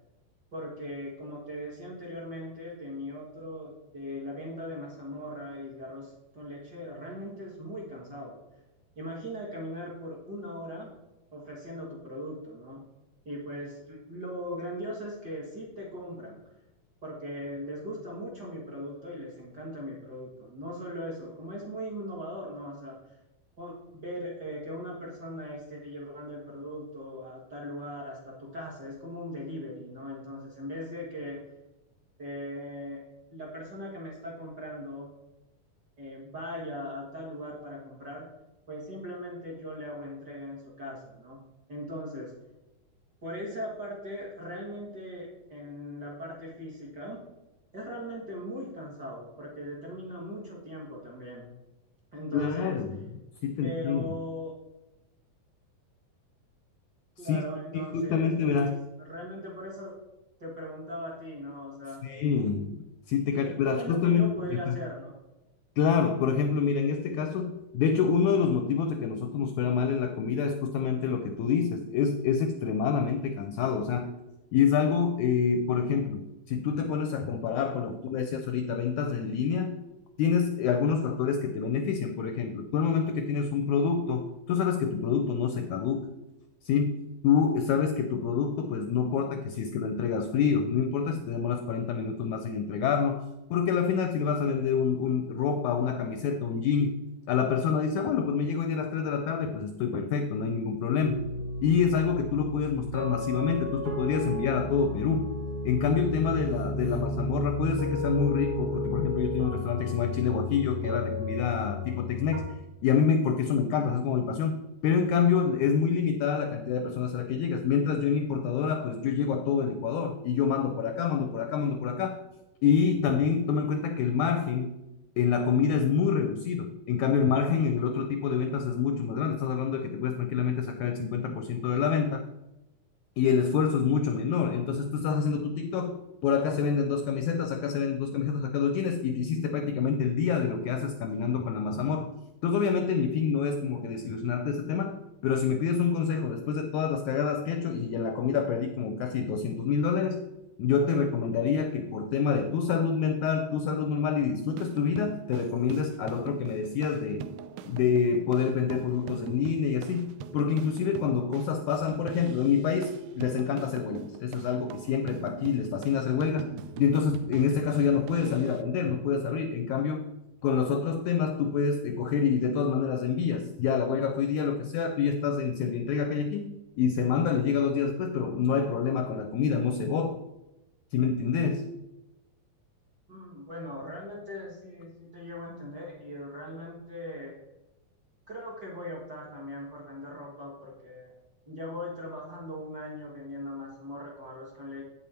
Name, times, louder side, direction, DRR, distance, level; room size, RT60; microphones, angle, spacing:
voice 1, 0.5-8.4 8.9-10.9 11.3-12.8 13.2-16.4 17.0-23.1 23.6-31.4 32.2-33.0 33.3-35.1 36.0-38.3 38.7-41.4 41.7-42.3 43.2-47.2 47.7-51.5 52.1-52.8 53.6-54.5 57.2-60.0 60.4-62.0 63.3-65.2 183.1-187.3 188.3-191.1 191.5-194.8, equal, 40° right, -4 dB, 1.7 m, -39 dB
voice 2, 52.3-52.9 53.4-54.1 57.2-57.4 57.9-58.7 62.0-64.7 65.8-74.1 74.5-79.8 80.2-86.1 86.6-93.2 93.5-97.0 97.3-101.2 101.6-105.3 105.6-112.4 112.8-122.2 122.6-124.7 125.2-132.2 133.2-142.1 142.4-150.3 150.6-157.3 157.7-166.5 166.8-170.1 170.4-180.2 180.9-181.7, left 6 dB, 80° left, 6 dB, 1.7 m, -27 dB
sound 1, 100.9-112.4, left 2 dB, 60° right, 3.4 m, -33 dB
sound 2, 154.5-168.6, right 8 dB, 85° right, 2.3 m, -43 dB
8.6 x 6.9 x 4.4 m, 0.98 s
omnidirectional pair, 4.0 m